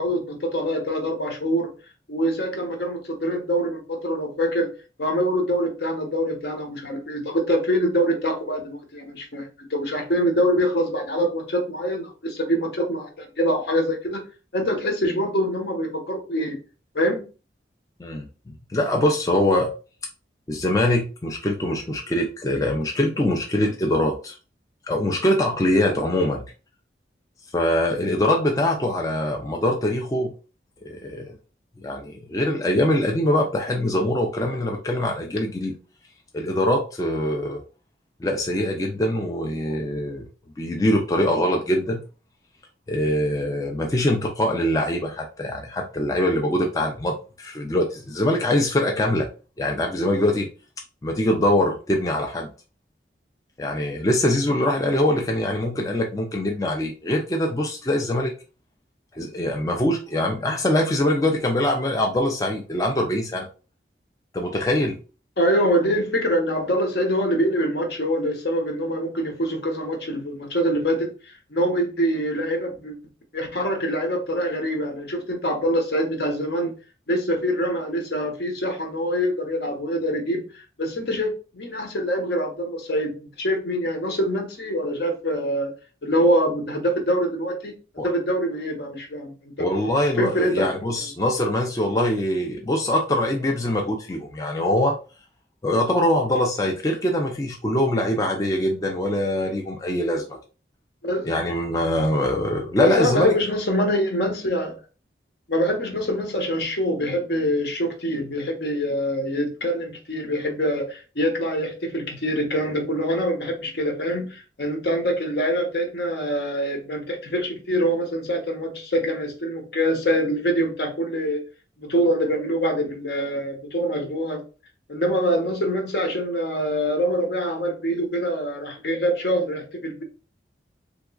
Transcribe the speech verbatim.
حاولوا تنططوا عليها ثلاث اربع شهور، وساعه لما كانوا متصدرين الدوري من فتره لو فاكر فعمالوا يقولوا الدوري بتاعنا الدوري بتاعنا ومش عارف ايه. طب انت فين الدوري بتاعكم بقى دلوقتي؟ انا مش فاهم، انتوا مش عارفين ان الدوري بيخلص بعد عدد ماتشات معين او لسه في ماتشات متاجله او حاجه زي كده؟ انت ما بتحسش برضه ان هم بيفكروا في ايه؟ فاهم؟ مم. لا بص، هو الزمالك مشكلته مش مشكله، لا مشكلته مشكله ادارات او مشكله عقليات عموما. فالادارات بتاعته على مدار تاريخه آه، يعني غير الايام القديمه بقى بتاع حلمي زموره والكلام اللي انا بتكلم عن الاجيال الجديده. الادارات آه، لا سيئه جدا وبيديروا بطريقه غلط جدا. آه، مفيش انتقاء للعيبه حتى، يعني حتى اللعيبه اللي موجوده بتاع المط- في دلوقتي الزمالك عايز فرقه كامله. يعني انت عارف الزمالك دلوقتي لما تيجي تدور تبني على حد، يعني لسه زيزو اللي راح الاهلي هو اللي كان يعني ممكن قال لك ممكن نبني عليه. غير كده تبص تلاقي الزمالك يعني ما فيهوش، يعني احسن لاعب في الزمالك دلوقتي كان بيلعب عبد الله السعيد اللي عنده أربعين سنه. انت متخيل؟ ايوه، هو دي الفكره ان عبد الله السعيد هو اللي بيقلب الماتش، هو اللي السبب ان هم ممكن يفوزوا كذا ماتش الماتشات اللي فاتت، ان هو بيدي لعيبه، بيحرك اللعيبه بطريقه غريبه. يعني شفت انت عبد الله السعيد بتاع زمان لسه في الرمق، لسه في صحه ان هو يقدر يلعب ويقدر يجيب. بس انت شايف مين احسن لاعب غير عبد الله السعيد؟ انت شايف مين؟ يعني ناصر منسي ولا شايف آه، اللي هو هداف الدوري دلوقتي؟ هداف الدوري بايه بقى؟ مش فاهم انت والله فين الو- فرقتك؟ يعني بص ناصر منسي والله بص اكتر لعيب بيبذل مجهود فيهم، يعني هو يعتبر هو عبد الله السعيد. غير كده مفيش، كلهم لعيبه عاديه جدا ولا ليهم اي لازمه. بس يعني ما لا لا بس انا ما بحبش الزمالك ناصر مني- منسي يعني. ما بحبش ناصر منسي عشان الشو، بيحب الشو كتير، بيحب ي- يتكلم كتير، بيحب يطلع يحتفل كتير، الكلام ده كله انا ما بحبش كده، فاهم؟ يعني انت عندك اللعيبه بتاعتنا ما بتحتفلش كتير. هو مثلا ساعه الماتش، ساعه لما يستلموا الكاس، ساعة الفيديو بتاع كل بطوله اللي بيعملوه بعد البطوله ما ياخدوها. انما ناصر منسي عشان رامي ربيعه عمل بايده كده، راح جاي غاب شهر يحتفل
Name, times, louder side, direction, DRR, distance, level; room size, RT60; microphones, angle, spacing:
voice 1, 0.0-1.7 2.1-4.7 5.0-14.2 14.5-16.6 16.9-17.2 65.4-73.0 73.3-76.7 77.1-85.7 86.0-89.7 90.2-90.7 91.0-91.1 101.0-101.3 102.8-104.7 105.5-121.4 121.8-124.4 124.9-130.0, equal, 65° left, 4 dB, 0.9 m, -24 dB
voice 2, 18.7-19.7 20.5-24.4 24.9-26.4 27.5-30.3 30.8-31.3 31.8-35.7 36.3-37.6 38.2-40.3 40.6-42.0 42.9-49.3 49.6-50.5 51.0-52.5 53.6-58.3 59.1-63.5 64.3-65.0 88.0-88.1 89.6-94.9 95.6-100.4 101.3-103.3, left 1 dB, 20° left, 2 dB, 0.3 m, -23 dB
3.5 x 2.9 x 2.3 m, 0.35 s
head